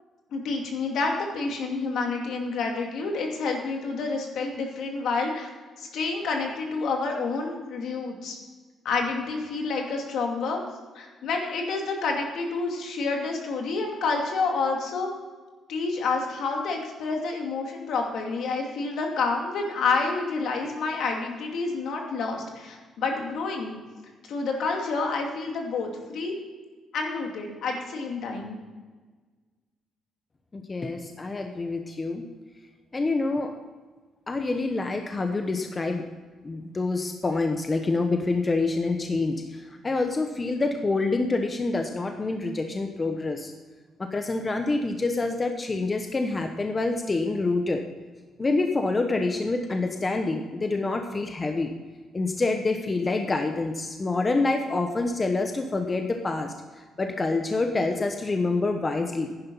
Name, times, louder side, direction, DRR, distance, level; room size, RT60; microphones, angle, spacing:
voice 1, 0.3-5.5 5.8-8.4 8.8-10.6 10.9-15.1 15.7-23.8 24.3-26.4 26.9-28.6, left 4 dB, 75° left, 1 dB, 2.5 m, -29 dB
voice 2, 30.5-32.2 32.9-33.5 34.3-36.0 36.4-43.5 44.0-47.8 48.4-51.7 52.1-59.3, left 3 dB, 30° left, 5 dB, 1.0 m, -27 dB
11.0 x 10.5 x 5.5 m, 1.4 s
cardioid pair, 90°, 0 cm